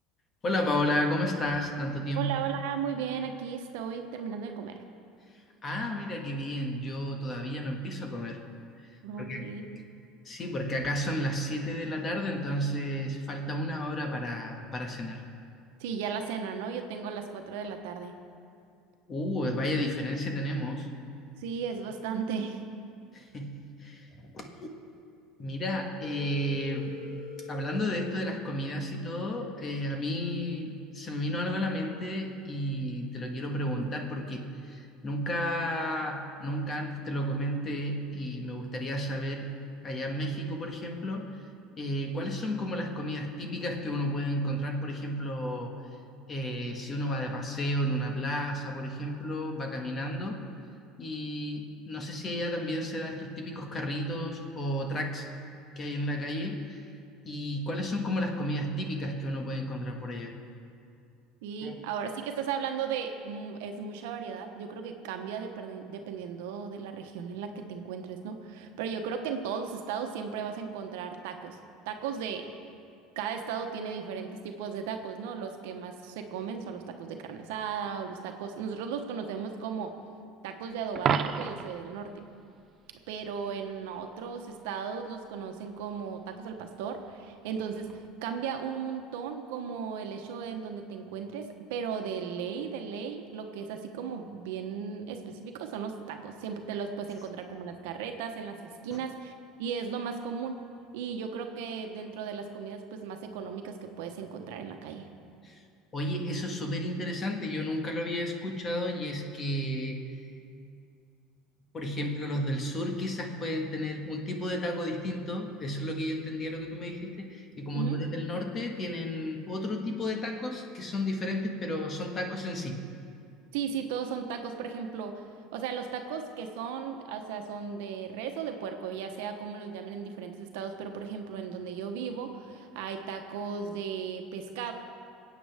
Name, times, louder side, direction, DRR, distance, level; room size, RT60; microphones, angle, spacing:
voice 1, 0.4-2.3 5.6-8.4 9.2-9.5 10.2-15.2 19.1-20.9 23.1-24.7 25.4-26.9 27.5-39.6 39.8-41.3 41.8-45.8 46.3-50.4 51.0-55.3 55.7-56.8 57.2-60.3 61.6-61.8 98.9-99.0 105.4-105.6 105.9-110.0 111.7-122.9, equal, 30° left, 3 dB, 1.6 m, -32 dB
voice 2, 2.2-4.7 9.0-9.6 15.8-18.1 21.4-22.6 61.4-71.6 71.8-72.4 73.2-79.9 80.4-82.2 83.1-87.9 88.2-99.3 99.6-100.6 100.9-105.1 117.7-118.0 123.5-125.2 125.5-134.7, right 6 dB, 85° right, 5 dB, 1.0 m, -36 dB
Telephone, 26.0-28.0, left 6 dB, 60° left, 3.2 m, -42 dB
Coin (dropping), 81.0-81.8 87.9-88.1, right 7 dB, 40° right, 0.5 m, -29 dB
24.5 x 8.6 x 3.5 m, 2.4 s
supercardioid pair, 115°, 0 cm